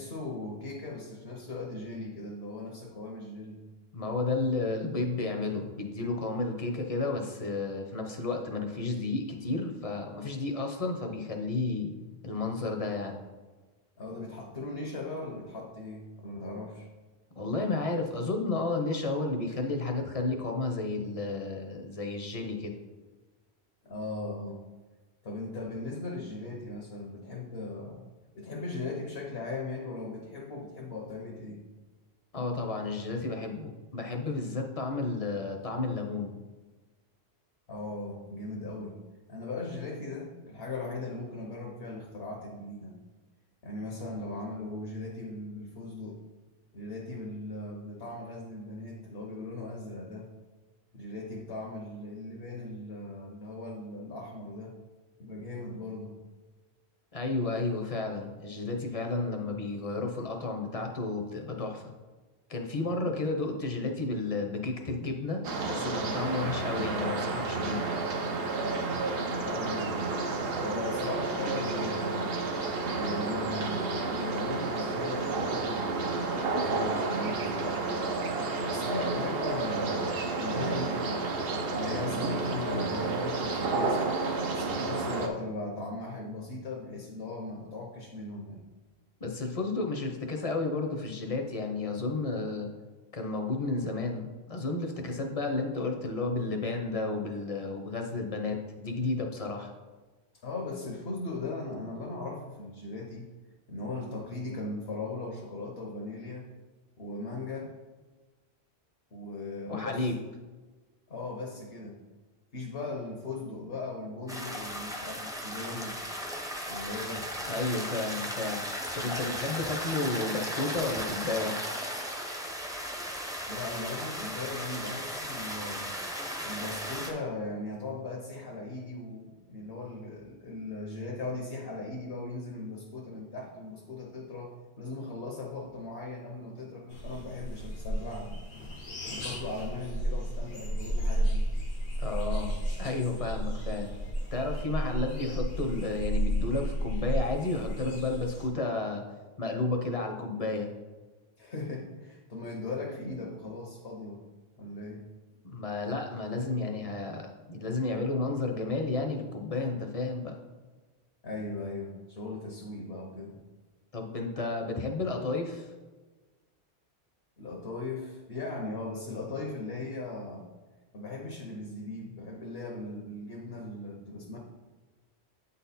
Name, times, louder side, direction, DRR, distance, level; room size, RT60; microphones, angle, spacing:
voice 1, 0.0-3.6 14.0-16.9 23.8-24.6 25.2-28.0 28.3-31.6 37.7-39.0 39.3-43.0 43.6-46.2 46.7-50.3 50.9-54.7 55.2-56.2 69.4-70.1 70.6-72.3 72.9-78.2 78.7-80.0 80.4-84.2 84.5-88.6 100.3-103.3 103.7-106.5 107.0-107.8 109.1-110.0 111.1-112.0 112.5-116.0 116.7-117.3 123.5-126.0 126.4-138.4 139.1-141.5 151.4-154.2 154.6-155.1 161.2-163.4 167.4-170.5 170.9-174.4, left 2 dB, 70° left, -1 dB, 1.2 m, -38 dB
voice 2, 3.9-11.9 12.2-13.2 17.4-22.7 32.3-36.4 57.1-61.8 62.5-67.8 89.2-92.7 93.1-99.7 109.7-110.2 117.5-118.6 118.9-121.6 142.0-143.9 144.3-149.0 149.4-150.7 155.4-160.4 163.9-165.7, left 3 dB, 40° left, 3 dB, 0.7 m, -32 dB
sound 1, 65.4-85.3, right 3 dB, 65° right, 0.9 m, -31 dB
sound 2, 114.3-127.1, equal, 5° right, 0.6 m, -36 dB
sound 3, 136.9-148.5, equal, 90° left, 1.5 m, -32 dB
8.8 x 4.1 x 4.1 m, 1.3 s
omnidirectional pair, 1.1 m